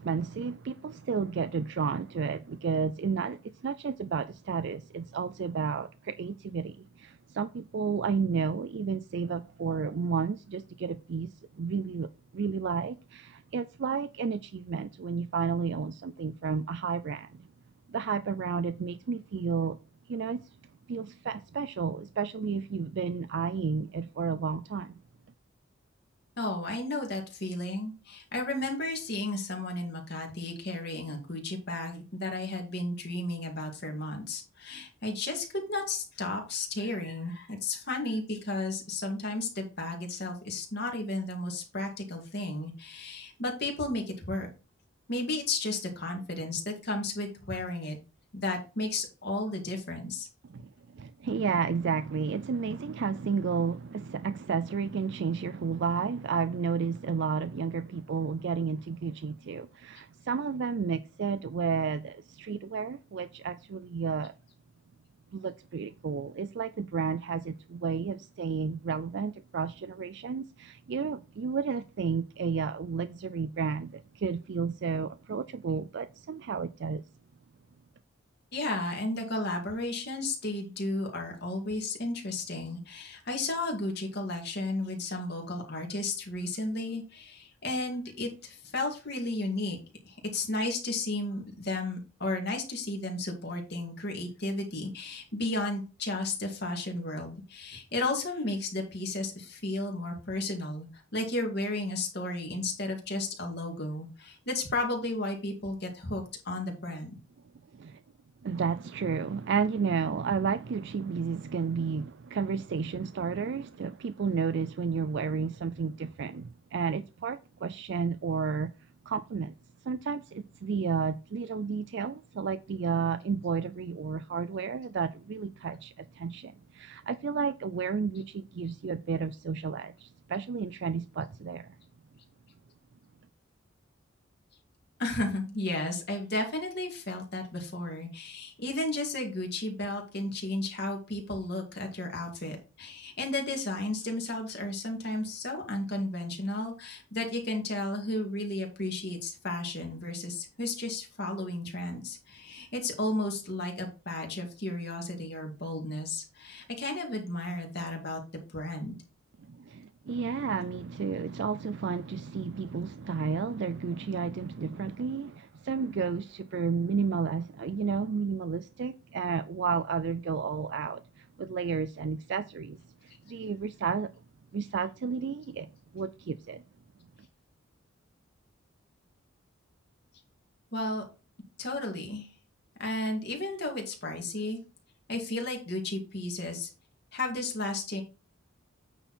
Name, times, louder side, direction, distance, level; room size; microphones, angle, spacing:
voice 1, 0.0-17.5 17.9-19.8 20.1-20.4 20.9-25.0 50.4-50.6 50.9-64.3 65.3-77.0 107.8-108.0 108.4-118.7 119.1-119.5 119.8-131.8 159.4-174.1 174.5-175.7 175.9-176.6, right 6 dB, 60° right, 0.4 m, -32 dB
voice 2, 26.4-44.5 45.1-48.0 48.3-50.3 78.5-89.8 90.0-107.1 135.0-159.0 180.7-181.0 181.6-182.3 182.8-184.6 185.1-186.7 187.1-188.0, left 2 dB, 55° left, 2.3 m, -33 dB
8.9 x 4.4 x 4.3 m
head